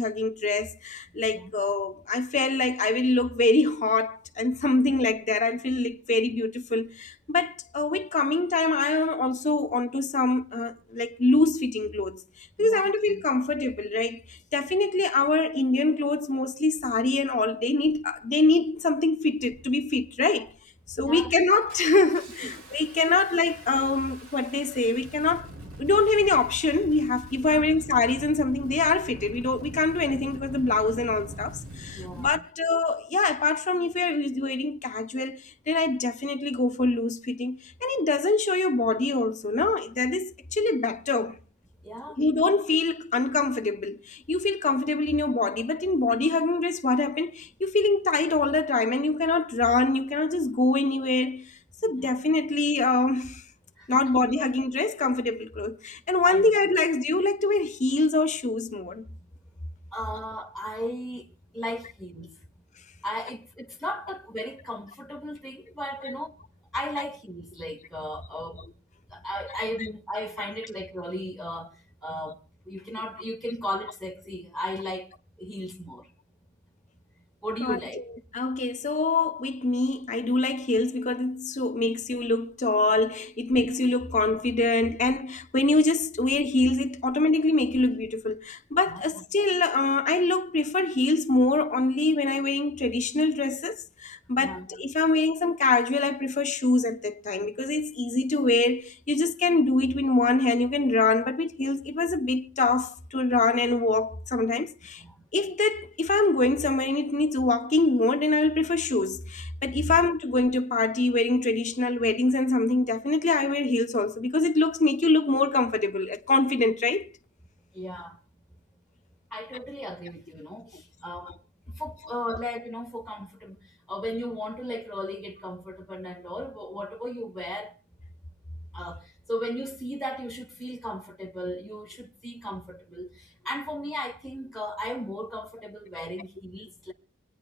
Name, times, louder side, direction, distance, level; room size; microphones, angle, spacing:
voice 1, 0.0-12.2 12.6-20.5 20.9-25.5 25.8-41.4 42.2-51.4 51.8-53.4 53.9-59.1 77.6-105.0 105.3-117.1, left 3 dB, 35° left, 0.9 m, -24 dB
voice 2, 12.6-13.2 20.3-20.5 21.0-21.3 22.4-22.5 23.1-23.2 27.4-27.7 31.9-32.4 41.8-42.2 51.9-52.1 53.8-54.0 54.3-54.5 56.2-56.5 59.9-62.4 63.0-66.4 66.7-68.6 69.1-71.7 72.0-72.4 72.7-75.1 75.4-76.1 77.4-78.0 83.5-83.7 88.9-89.2 94.4-94.7 105.0-105.2 109.8-110.0 117.7-118.2 119.3-121.4 121.7-123.5 123.9-127.7 128.7-136.9, left 1 dB, ahead, 1.2 m, -36 dB
Engine starting, 15.9-16.0 16.8-17.1 17.8-18.1 18.5-19.0 19.4-20.0 20.4-20.6 20.9-32.3, right 1 dB, 75° right, 3.0 m, -44 dB
26.0 x 9.9 x 2.3 m
head